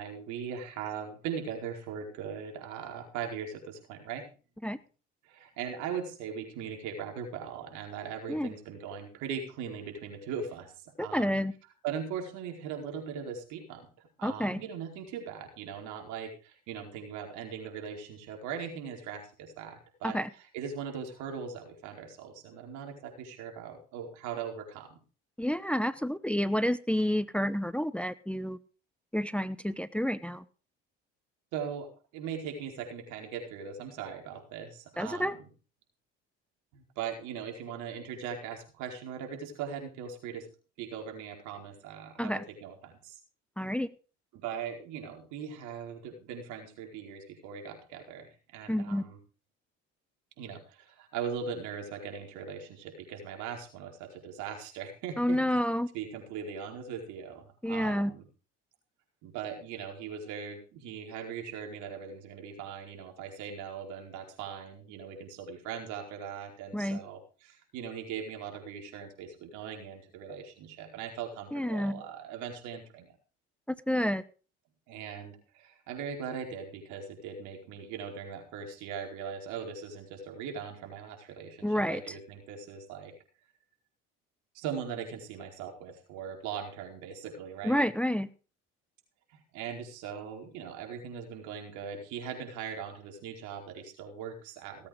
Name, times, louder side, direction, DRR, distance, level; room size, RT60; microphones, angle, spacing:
voice 1, 0.0-4.3 5.2-11.4 11.8-25.0 31.5-35.5 36.7-40.5 40.8-43.2 44.3-49.2 50.4-55.4 55.9-58.2 59.2-73.1 74.9-83.1 84.5-87.9 89.3-94.9, right 7 dB, 80° right, 3 dB, 4.7 m, -40 dB
voice 2, 11.0-11.5 14.2-14.6 20.0-20.3 25.4-28.6 29.1-30.4 35.0-35.4 42.2-42.4 43.6-43.9 48.7-49.0 55.2-55.9 57.6-58.1 66.7-67.0 71.5-72.0 73.7-74.2 81.6-82.2 87.6-88.3, equal, 5° left, 15 dB, 0.8 m, -29 dB
18.0 x 8.6 x 5.1 m, 0.38 s
supercardioid pair, 75°, 29 cm